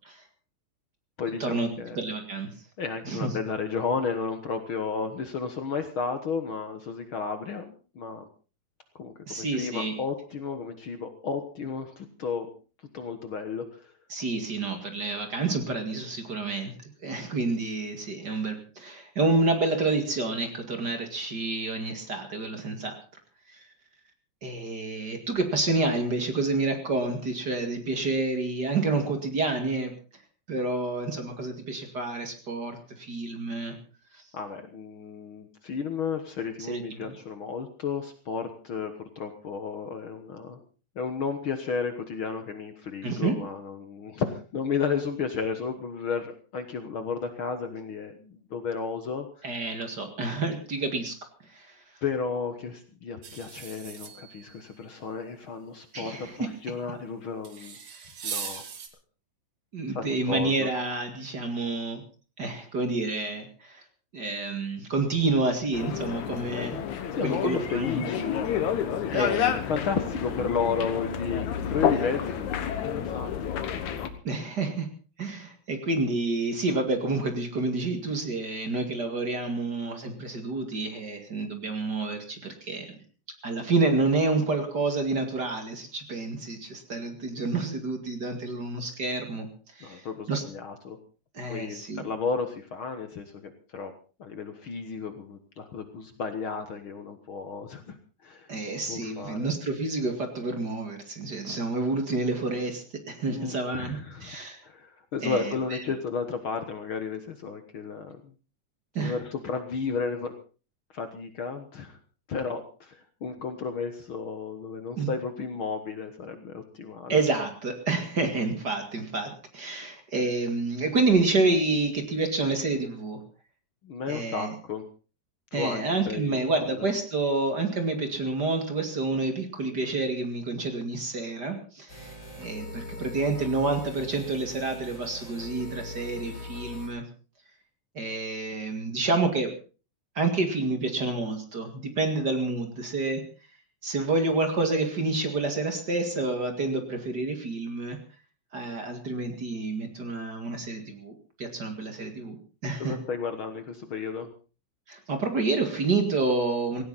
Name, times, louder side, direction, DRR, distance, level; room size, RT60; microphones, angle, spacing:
voice 1, 1.2-2.0 2.8-8.3 9.0-12.5 12.9-13.9 34.3-40.6 41.0-49.3 52.0-57.8 58.2-58.7 59.9-60.7 67.1-68.4 69.2-73.6 89.8-91.0 91.5-93.9 94.2-98.0 98.2-98.5 98.9-99.5 103.3-104.3 104.6-108.3 109.0-110.3 110.9-112.0 112.3-117.2 123.8-124.9 125.5-126.7 152.8-154.3, left 5 dB, 55° left, 8 dB, 1.9 m, -33 dB
voice 2, 2.0-2.5 3.0-3.4 9.3-9.9 14.1-22.9 23.5-23.6 24.4-29.9 30.5-33.8 34.1-34.2 36.7-37.1 43.0-43.4 49.4-51.1 51.5-51.8 55.9-56.5 57.6-58.1 59.7-62.0 62.4-63.8 64.1-66.8 67.2-68.0 69.1-69.5 74.2-74.9 75.2-82.9 83.4-89.5 89.8-90.4 91.3-92.0 98.5-104.6 105.2-105.8 108.9-109.2 115.0-115.1 117.1-123.2 124.1-124.5 125.5-137.0 137.9-139.5 140.2-143.2 143.8-148.0 148.5-152.4 152.6-153.0 154.9-156.8, right 3 dB, 35° right, 5 dB, 2.4 m, -29 dB
sound 1, 53.2-54.5 57.4-58.9, right 7 dB, 55° right, 2.8 m, -39 dB
sound 2, 65.7-74.1, left 8 dB, 85° left, 2.8 m, -30 dB
sound 3, 131.9-136.9, left 2 dB, 30° left, 6.0 m, -40 dB
18.0 x 17.0 x 4.1 m, 0.36 s
omnidirectional pair, 3.3 m